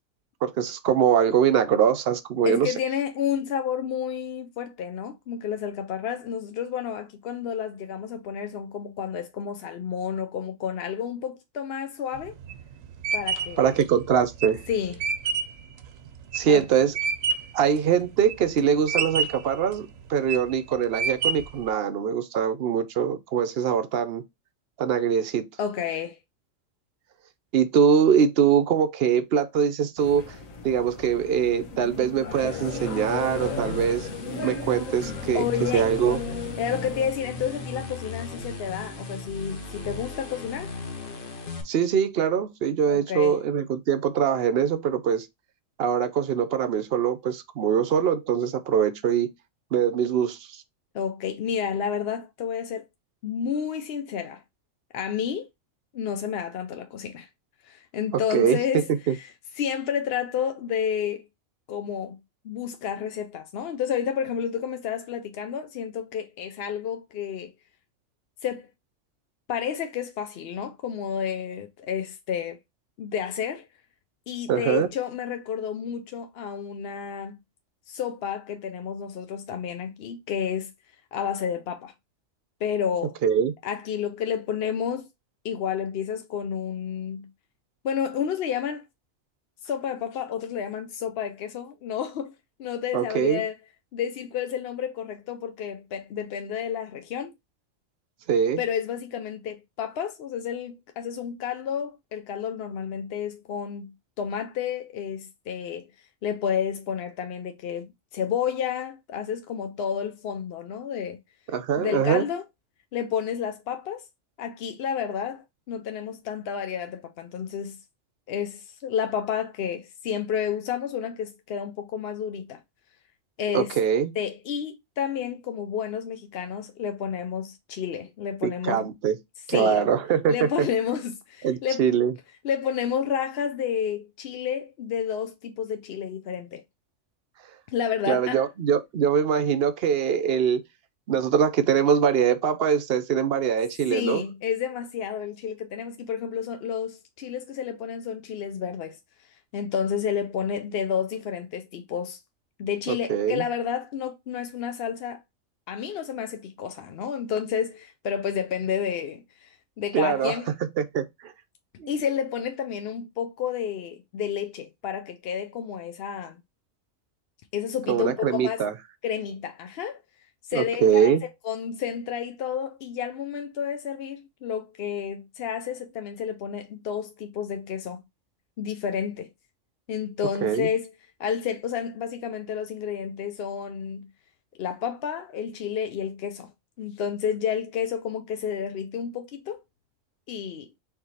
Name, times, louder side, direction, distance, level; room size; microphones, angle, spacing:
voice 1, 0.4-2.7 13.6-14.6 16.3-16.9 17.5-24.2 24.8-25.5 27.5-30.4 30.6-34.1 34.4-35.5 35.7-36.2 41.6-45.3 45.8-49.3 49.7-50.6 58.3-58.6 59.1-59.2 74.5-74.9 83.2-83.5 92.9-93.4 98.3-98.6 111.5-112.3 123.5-124.1 128.4-129.2 129.5-130.7 131.4-132.1 138.1-140.6 141.1-144.2 152.9-153.5 159.9-160.4 160.8-161.3 161.8-161.9 167.9-168.7 170.5-171.2 180.4-180.7, right 8 dB, 60° right, 0.7 m, -23 dB
voice 2, 2.4-12.3 13.1-13.7 14.7-15.0 16.5-16.6 25.6-26.2 35.3-35.9 36.6-40.7 42.9-43.4 50.9-52.9 53.2-54.4 54.9-55.5 55.9-57.3 57.6-59.3 59.6-61.3 61.7-62.2 62.4-67.5 68.4-68.7 69.5-72.6 73.0-73.7 74.3-77.4 77.9-80.7 81.1-81.9 82.6-83.2 83.6-85.1 85.4-87.3 87.8-88.8 89.6-92.3 92.6-93.6 93.9-97.3 98.6-105.9 106.2-111.2 111.8-112.4 112.9-114.1 114.4-117.8 118.3-122.6 123.4-123.8 124.2-128.9 129.5-129.8 130.3-131.9 132.4-136.6 137.7-138.4 143.9-149.0 149.5-152.2 152.6-155.2 155.7-160.5 161.9-166.4 167.5-168.6 169.0-170.0 170.5-171.1 171.4-178.0 178.6-179.3 179.9-180.9 181.2-184.1 184.6-186.5 186.8-189.6 190.3-190.7, left 8 dB, 65° left, 0.7 m, -30 dB
sound 1, 12.2-17.6 18.0-18.6 18.9-19.5 20.0-20.5 20.9-21.6, right 5 dB, 85° right, 1.1 m, -27 dB
sound 2, 30.0-37.1, left 4 dB, 90° left, 1.4 m, -35 dB
sound 3, 32.2-41.6, left 3 dB, 45° left, 1.0 m, -37 dB
4.6 x 3.7 x 2.7 m
omnidirectional pair, 1.3 m